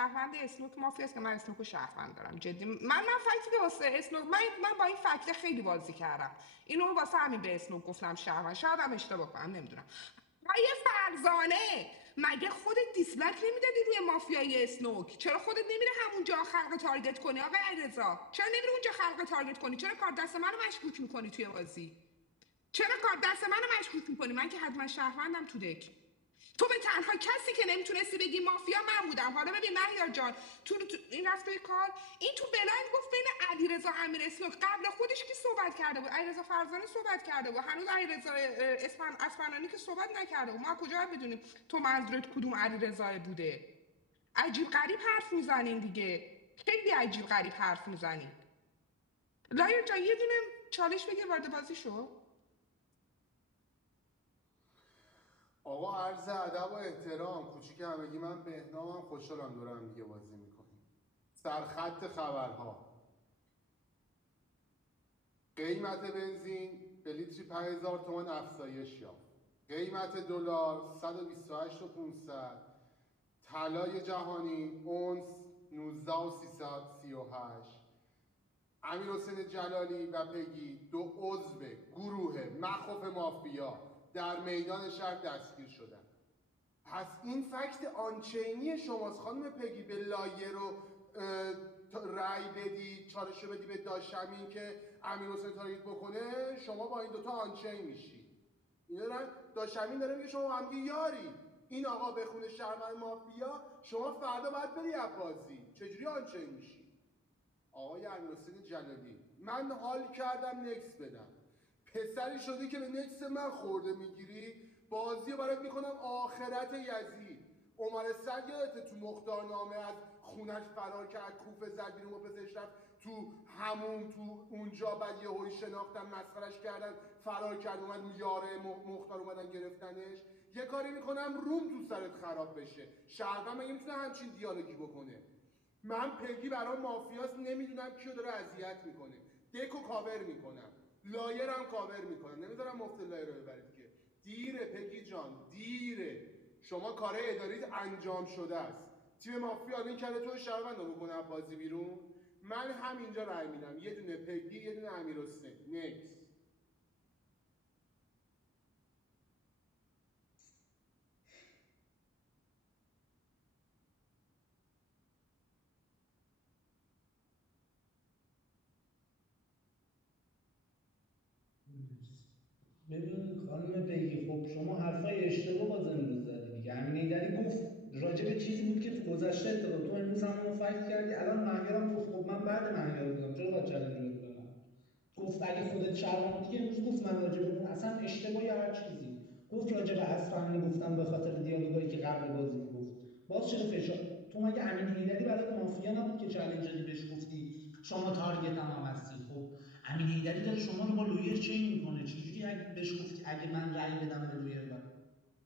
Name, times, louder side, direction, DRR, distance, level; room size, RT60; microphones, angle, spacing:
voice 1, 0.0-10.1 10.4-21.9 22.7-25.9 26.4-43.6 44.3-46.2 46.7-48.3 49.5-52.1, left 5 dB, 60° left, 11 dB, 0.7 m, -34 dB
voice 2, 55.6-60.5 61.4-62.8 65.6-66.8 67.0-69.2 69.7-72.6 73.4-75.3 75.7-77.8 78.8-83.8 84.1-86.0 86.9-90.7 91.1-91.6 91.9-94.7 95.0-98.3 98.9-99.3 99.6-101.3 101.7-106.8 107.7-111.3 111.9-114.5 114.9-117.4 117.8-122.7 123.0-127.0 127.2-130.2 130.5-135.2 135.8-139.2 139.5-140.7 141.0-143.9 144.2-146.2 146.6-148.7 149.2-152.0 152.4-155.9, equal, 10° left, 0 dB, 3.6 m, -42 dB
voice 3, 172.8-184.4 185.2-189.1 189.5-192.8 193.3-194.1 194.3-197.5 197.8-204.8, left 1 dB, 40° left, -1 dB, 6.0 m, -36 dB
26.0 x 15.5 x 9.0 m, 1.1 s
head